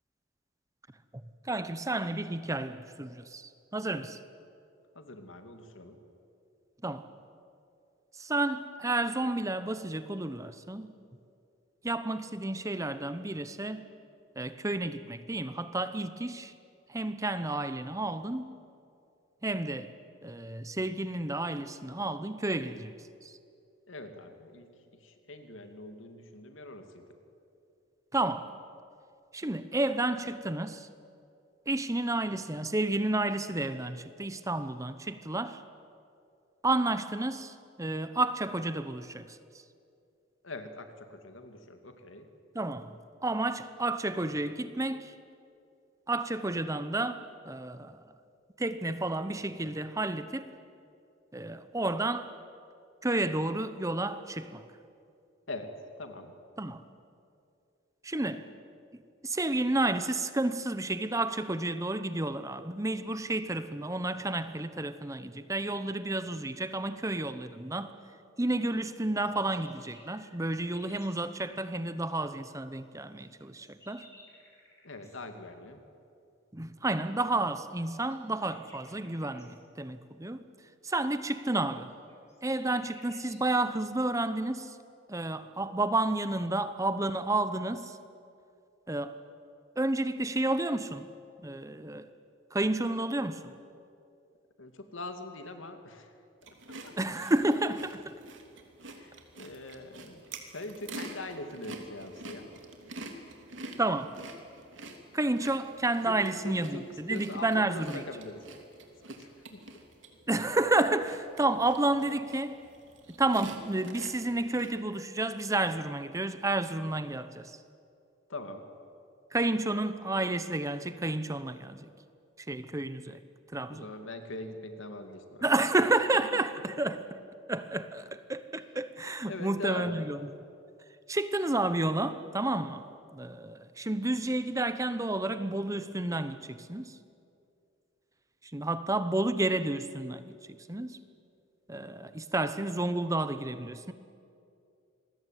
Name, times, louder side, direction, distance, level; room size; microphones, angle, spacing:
voice 1, 1.5-4.2 6.8-7.0 8.2-10.9 11.8-13.8 14.4-16.5 16.9-18.5 19.4-19.9 20.2-22.9 23.2-23.4 28.1-28.5 29.3-30.9 31.7-35.6 36.6-39.4 42.5-42.9 43.2-45.1 46.1-48.0 48.6-50.5 51.3-52.3 53.0-54.6 56.6-56.8 58.0-58.4 59.2-67.9 68.4-74.0 76.5-80.4 80.8-81.9 82.4-84.8 85.1-88.0 88.9-89.1 89.8-91.1 91.4-92.1 92.5-93.5 97.0-98.1 103.8-104.1 105.1-108.0 110.3-112.6 113.2-117.6 119.3-121.9 122.5-123.2 123.5-123.8 125.4-127.0 127.5-130.2 131.1-132.9 133.1-137.0 138.5-140.3 140.7-141.0 141.7-143.9, right 2 dB, 15° right, 0.9 m, -31 dB
voice 2, 4.9-6.0 23.9-27.0 40.4-42.3 55.5-55.7 56.0-56.3 74.8-75.8 94.6-96.2 96.7-97.0 98.9-100.2 100.5-102.5 106.0-108.5 109.1-109.6 110.2-110.3 118.3-118.7 123.7-125.5 129.2-130.1, left 2 dB, 85° left, 2.6 m, -42 dB
sound 1, 69.3-71.1 73.2-75.2 77.9-79.5 81.9-83.4, left 2 dB, 15° left, 4.8 m, -57 dB
sound 2, 96.4-114.7, right 2 dB, 75° right, 3.0 m, -47 dB
27.0 x 21.0 x 9.1 m
head